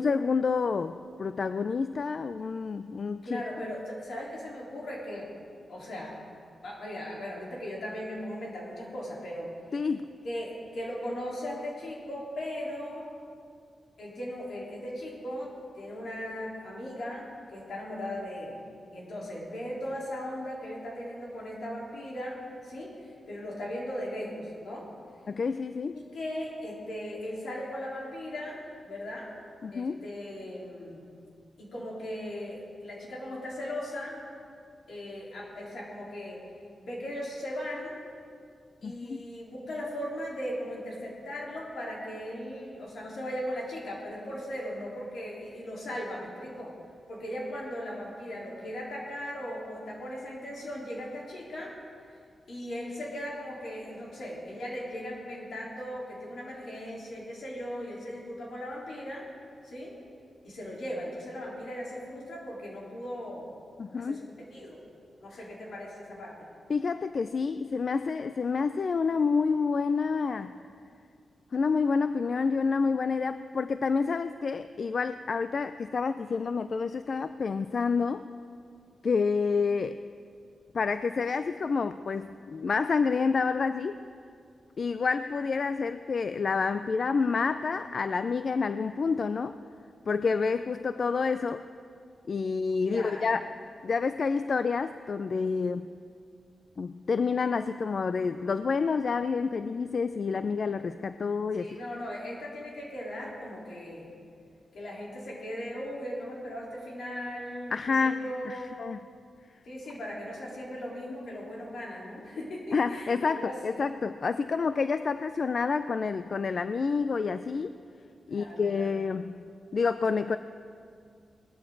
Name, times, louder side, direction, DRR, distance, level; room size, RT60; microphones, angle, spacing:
voice 1, 0.0-3.4 9.7-10.1 25.3-26.0 29.6-30.0 38.8-39.2 63.8-64.3 66.7-70.6 71.5-78.3 79.0-80.0 80.7-84.0 84.8-89.6 90.1-91.6 92.3-93.5 93.8-96.0 96.8-101.7 107.7-109.0 112.7-117.7 118.3-119.5 119.7-120.4, left 5 dB, 60° left, 12 dB, 0.4 m, -28 dB
voice 2, 3.2-5.3 5.7-6.2 6.6-9.5 10.2-13.1 14.0-18.6 18.9-24.9 25.9-29.3 29.7-31.0 31.6-34.2 34.9-36.4 36.8-38.0 38.8-46.8 47.1-51.8 52.5-59.3 59.6-60.0 60.4-63.5 64.0-64.8 65.2-66.5 92.8-93.4 101.6-104.1 104.7-108.7 109.6-114.0 118.3-119.0, equal, 80° left, -4 dB, 3.8 m, -38 dB
18.5 x 13.0 x 3.9 m, 2.3 s
cardioid pair, 75°, 0 cm